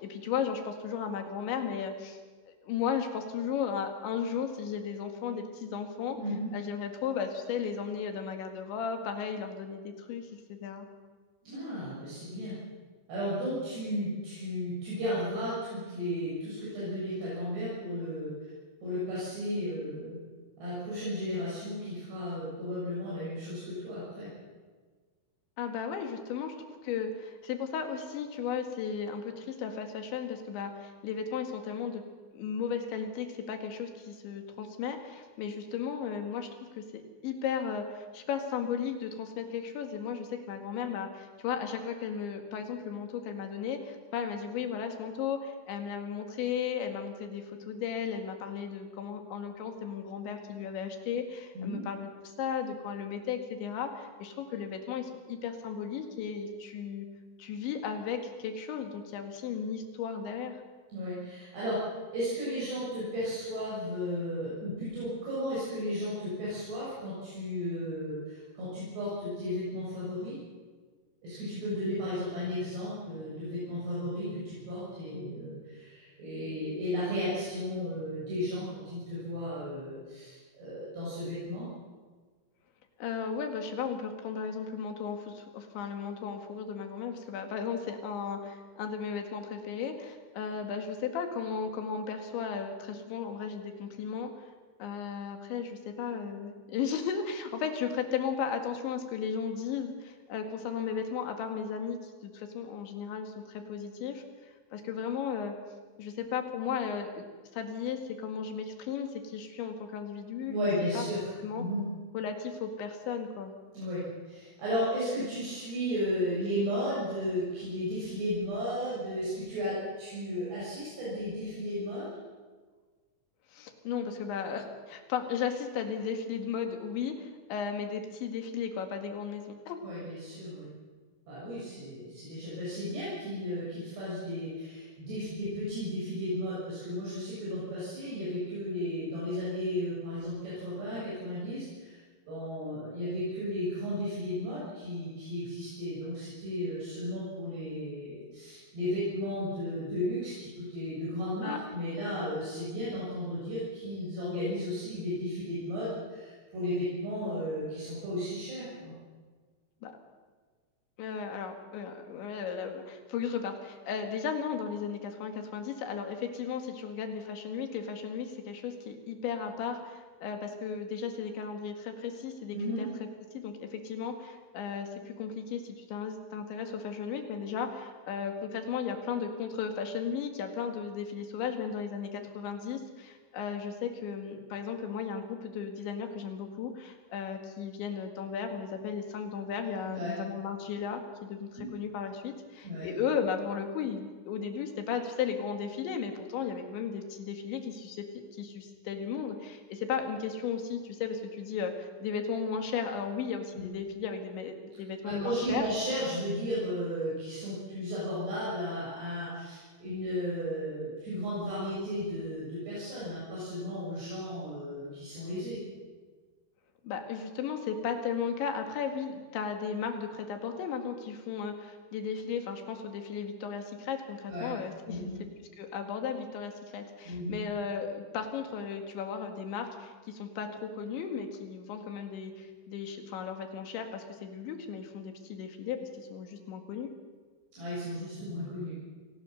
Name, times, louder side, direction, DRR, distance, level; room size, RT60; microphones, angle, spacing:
voice 1, 0.0-2.2 2.5-6.2 6.5-10.9 25.6-26.6 26.8-32.0 32.3-36.5 36.8-57.1 57.4-60.6 83.0-94.3 94.8-105.6 106.0-107.2 107.5-110.6 110.9-111.1 111.4-111.6 112.1-113.5 123.5-129.8 151.4-151.6 159.8-160.0 161.0-172.9 173.3-198.1 198.3-205.7 216.8-225.1 225.6-236.9, left 7 dB, 75° left, 5 dB, 4.2 m, -35 dB
voice 2, 6.2-6.5 11.4-12.6 13.1-18.3 18.8-20.2 20.6-24.3 51.6-51.8 60.9-61.8 62.1-70.4 71.2-81.7 110.5-111.3 111.6-111.8 113.7-122.1 129.8-130.7 131.3-142.0 142.3-158.9 172.5-172.9 189.9-190.2 191.6-191.7 192.6-192.9 203.5-203.7 205.0-215.6 224.3-224.5 224.9-225.2 227.0-227.4 237.5-238.7, equal, 60° right, -8 dB, 9.0 m, -34 dB
27.5 x 18.5 x 6.5 m, 1.5 s
omnidirectional pair, 5.4 m